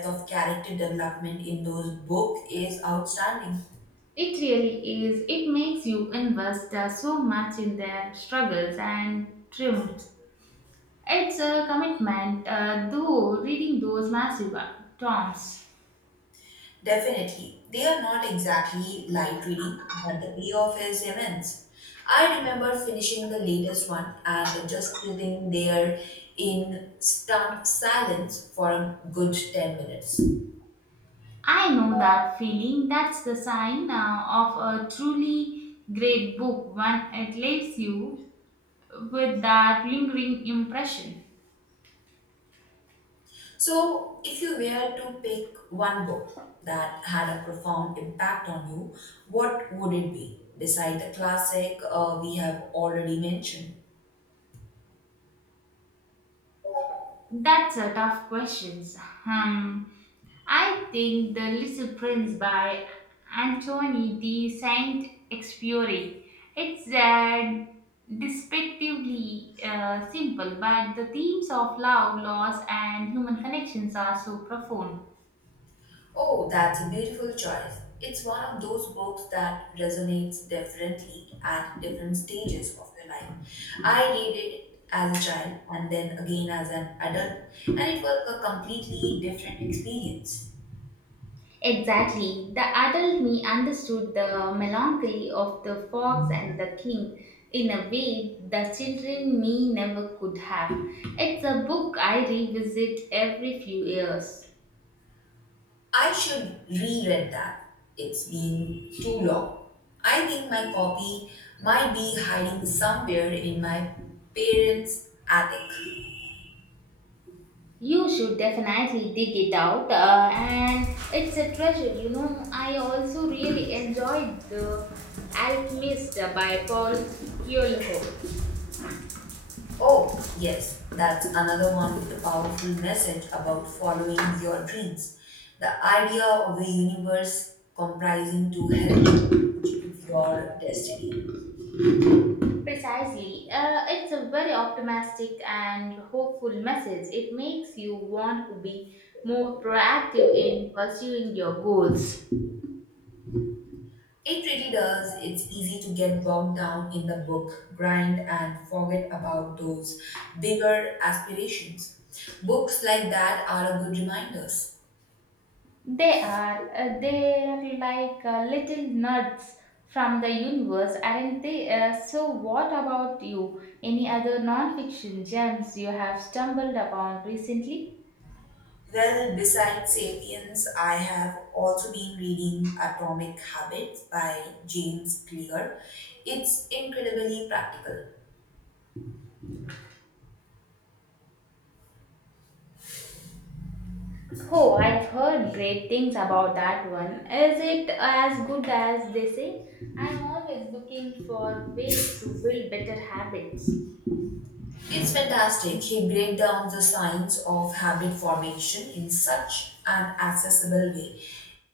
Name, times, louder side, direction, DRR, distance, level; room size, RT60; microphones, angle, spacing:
voice 1, 0.0-3.6 16.4-30.2 43.3-45.4 45.7-46.2 46.6-53.7 56.6-57.2 75.9-82.6 83.0-84.6 84.9-89.3 89.8-90.4 96.1-96.5 105.9-107.6 108.0-109.6 110.0-114.8 115.3-116.5 117.6-117.7 127.8-127.9 129.8-137.4 137.8-139.0 140.1-141.0 149.1-149.3 150.2-150.6 154.2-161.9 162.1-164.6 166.6-166.7 178.9-188.0 192.8-194.4 201.9-202.2 204.7-211.5, left 2 dB, 50° left, -1 dB, 0.8 m, -27 dB
voice 2, 4.2-9.2 9.5-9.9 11.1-14.7 15.0-15.6 19.6-20.1 30.1-30.4 31.4-35.5 35.9-38.2 38.9-41.1 57.3-59.8 60.5-62.8 63.3-65.0 65.3-66.1 66.6-67.6 68.1-75.0 82.3-82.5 83.8-83.9 87.1-87.2 87.7-87.8 88.9-89.2 89.6-89.8 91.6-97.1 97.5-104.3 108.6-108.7 113.1-113.2 114.0-114.1 117.8-124.8 125.3-128.3 128.7-129.0 138.6-139.8 140.3-140.5 141.0-148.8 149.2-152.7 153.3-153.5 160.1-160.3 165.8-169.3 169.9-173.5 173.8-177.8 189.0-189.8 194.3-203.8 204.1-204.9, equal, 10° right, -2 dB, 0.5 m, -26 dB
sound 1, 120.3-134.3, right 1 dB, 65° right, 0.5 m, -37 dB
2.7 x 2.2 x 3.0 m, 0.68 s
head